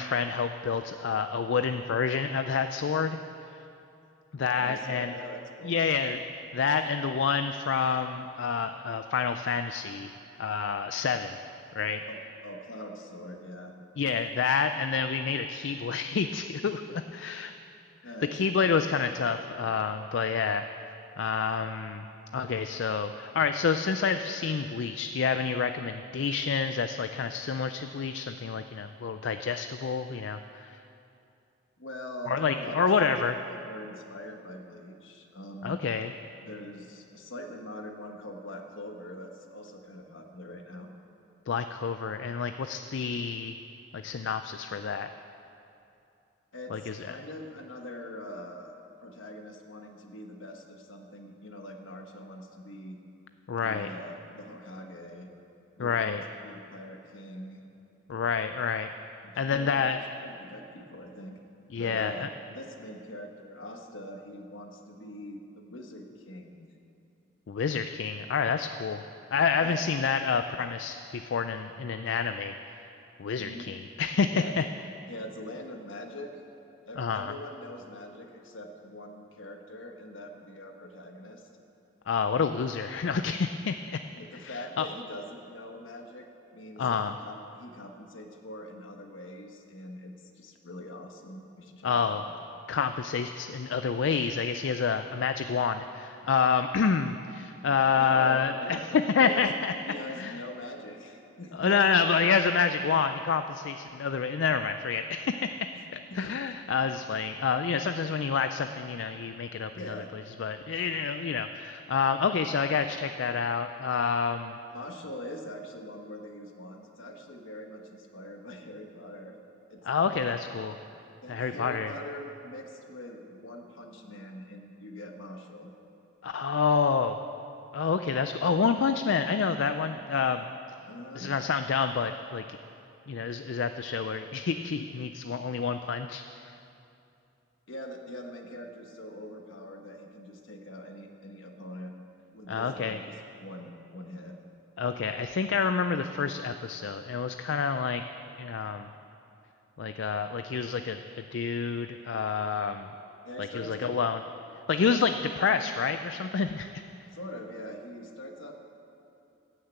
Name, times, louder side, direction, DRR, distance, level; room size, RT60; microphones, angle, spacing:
voice 1, 0.0-3.2 3.5-3.6 4.3-5.1 5.6-6.2 6.5-10.1 10.4-11.3 11.8-12.0 14.0-17.5 18.3-20.6 21.2-22.0 22.3-30.8 32.3-33.4 35.6-36.1 41.5-43.6 43.9-45.1 46.7-47.0 53.5-53.9 55.8-56.2 58.1-58.9 59.4-60.0 61.7-62.3 67.5-69.0 69.3-72.6 73.2-74.6 77.0-77.3 82.1-84.0 84.3-84.9 86.8-87.1 91.8-92.2 92.7-99.7 100.2-100.3 101.6-105.5 106.1-110.0 110.4-114.6 119.8-120.7 121.3-121.9 126.2-127.2 127.7-130.4 131.1-132.6 133.1-136.5 142.5-143.0 144.8-148.0 148.4-148.9 149.8-152.9 153.4-154.2 154.7-156.7, left 6 dB, 75° left, 9 dB, 0.4 m, -28 dB
voice 2, 4.5-5.8 12.0-13.7 14.0-14.2 18.0-18.4 31.8-35.8 36.4-40.9 46.5-48.7 49.0-53.0 53.6-55.3 55.8-57.6 59.2-61.4 61.8-66.7 69.6-69.8 73.4-73.7 74.3-74.5 75.1-76.3 76.8-81.4 84.2-86.3 86.5-92.2 97.9-98.8 99.3-99.5 99.9-101.7 106.1-106.3 109.7-110.1 114.7-119.4 119.7-119.8 121.2-125.7 130.9-131.4 137.7-141.9 142.3-143.1 143.4-144.3 153.2-154.0 154.8-155.0 157.1-158.5, left 1 dB, 90° left, 4 dB, 1.3 m, -43 dB
14.5 x 6.5 x 8.2 m, 2.7 s
head